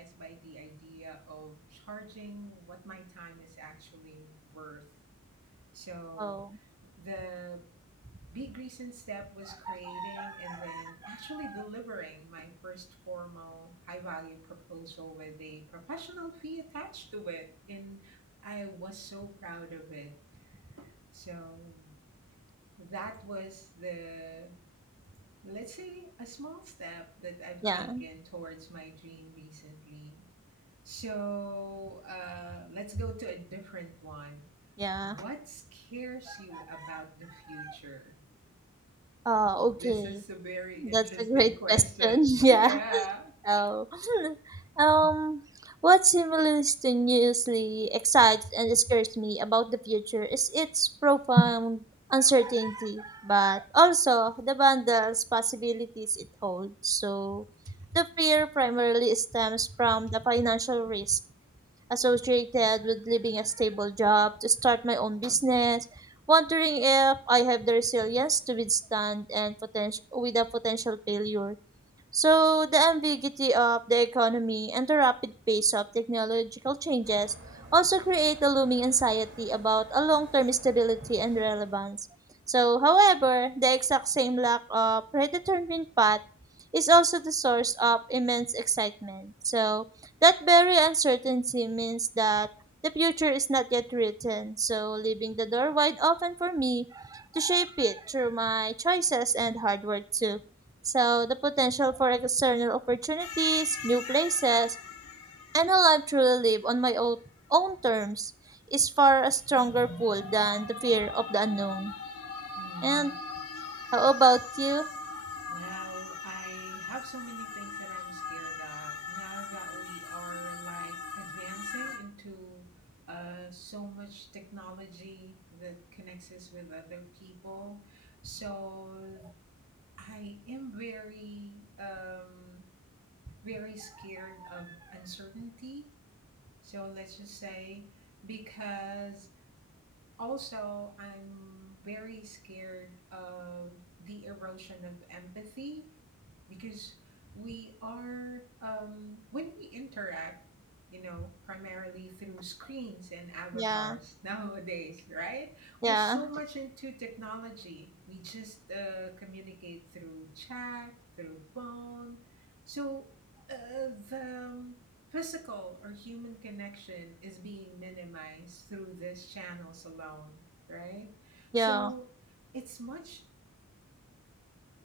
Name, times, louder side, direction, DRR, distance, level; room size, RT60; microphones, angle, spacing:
voice 1, 0.0-4.8 5.7-6.4 7.0-7.7 8.3-20.1 20.8-21.9 22.8-24.6 25.4-30.2 30.9-34.5 35.0-38.2 39.6-43.7 57.7-57.8 112.6-113.2 115.5-122.6 123.1-129.3 130.0-132.7 133.4-135.8 136.6-137.9 138.2-139.3 140.2-145.9 146.5-146.9 147.3-150.4 150.9-162.2 162.7-163.1 163.5-164.8 165.1-170.4 170.7-172.1 172.5-173.4, right 3 dB, 90° right, 4 dB, 2.2 m, -43 dB
voice 2, 6.2-6.5 9.7-11.2 27.6-28.0 34.8-35.2 37.6-37.8 39.3-40.2 40.8-43.0 43.5-51.8 52.1-57.4 57.9-61.2 61.9-65.9 66.3-71.6 72.1-77.3 77.7-82.0 82.5-86.2 86.7-89.8 90.2-92.5 92.8-100.4 100.9-104.8 105.5-107.2 107.5-108.3 108.7-111.9 112.8-113.1 113.9-114.9 153.5-154.0 155.8-156.3 171.5-171.9, right 3 dB, 15° right, 16 dB, 0.4 m, -25 dB
sound 1, 77.0-81.8, right 2 dB, 55° right, 2.7 m, -49 dB
sound 2, 103.2-106.9 109.2-122.0, left 4 dB, 90° left, 1.7 m, -40 dB
14.0 x 4.9 x 6.3 m, 0.43 s
head